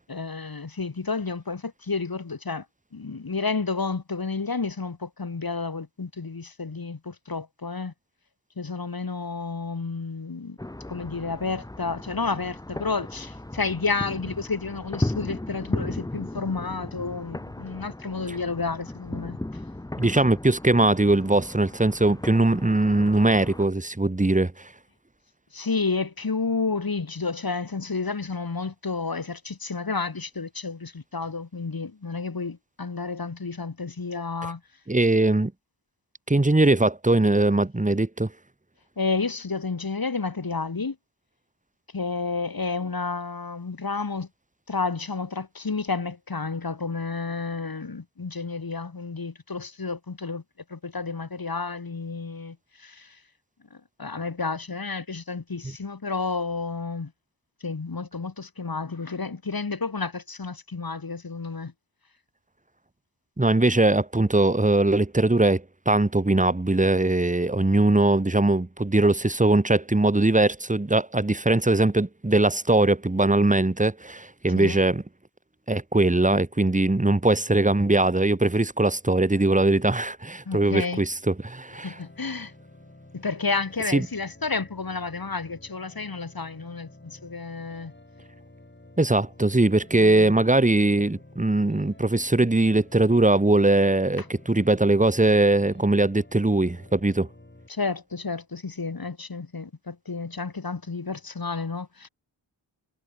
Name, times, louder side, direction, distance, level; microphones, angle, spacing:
voice 1, 0.1-2.7 2.9-7.9 8.6-10.6 10.9-19.4 25.5-34.6 39.0-41.0 41.9-44.3 44.7-50.4 50.7-53.2 53.7-57.1 57.6-61.7 74.6-74.8 80.5-81.0 81.8-82.5 83.1-87.9 90.0-90.3 97.7-102.1, left 4 dB, 50° left, 2.1 m, -31 dB
sound 1, 10.6-23.7, left 1 dB, 10° left, 0.7 m, -36 dB
voice 2, 20.0-24.7 34.9-35.5 36.3-38.3 63.4-75.0 75.7-81.9 83.9-84.1 89.0-97.3, right 2 dB, 15° right, 1.3 m, -21 dB
sound 2, 81.7-97.7, left 1 dB, 25° left, 6.1 m, -51 dB
wide cardioid pair, 60°, 46 cm